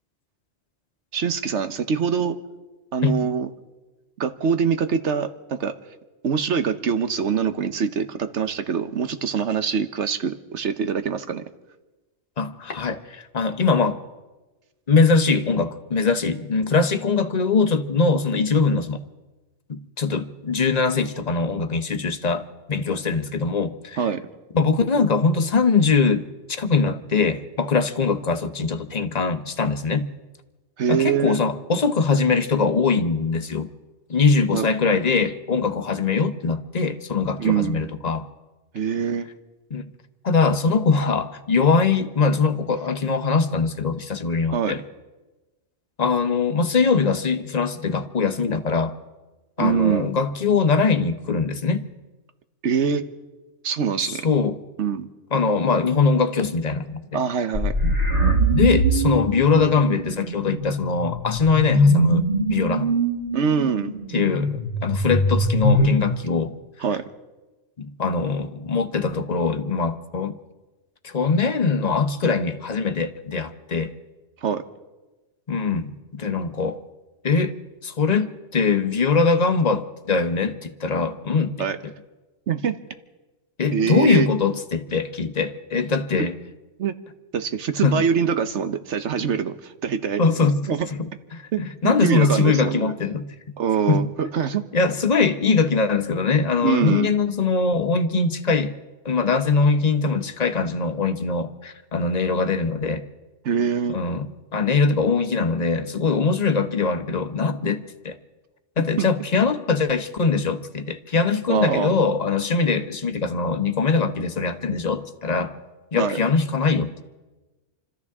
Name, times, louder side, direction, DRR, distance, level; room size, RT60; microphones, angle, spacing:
voice 1, 1.1-2.4 2.9-3.5 4.2-5.7 6.2-11.4 24.0-24.3 30.8-31.4 34.5-34.6 37.4-37.9 38.7-39.3 44.5-44.8 49.6-50.1 52.6-53.1 53.6-54.3 54.8-55.1 57.1-57.7 63.3-63.9 66.8-67.0 74.4-74.6 81.6-81.8 82.5-82.8 83.7-84.3 86.8-86.9 87.3-90.2 90.7-90.9 91.5-92.9 93.6-94.6 96.6-97.1 103.4-104.0 109.0-109.1 111.5-112.0 116.0-116.2, right 7 dB, 75° right, 10 dB, 1.3 m, -24 dB
voice 2, 12.4-14.0 14.9-19.0 19.7-22.4 22.7-24.0 24.5-30.0 30.9-33.7 34.1-38.2 39.7-39.8 40.2-44.8 46.0-48.9 49.6-51.8 54.0-54.6 55.3-57.0 57.8-57.9 58.5-62.9 64.1-66.5 67.8-70.4 71.0-73.9 75.5-76.8 77.2-77.5 77.8-81.5 83.6-86.3 87.8-88.0 90.2-90.7 91.0-93.2 93.9-94.1 94.7-98.7 99.0-103.0 103.9-108.2 108.8-115.5 115.9-117.1, left 4 dB, 40° left, 8 dB, 1.0 m, -22 dB
sound 1, 57.5-65.9, right 1 dB, 45° right, 2.6 m, -22 dB
29.0 x 13.5 x 3.6 m, 1.1 s
omnidirectional pair, 1.2 m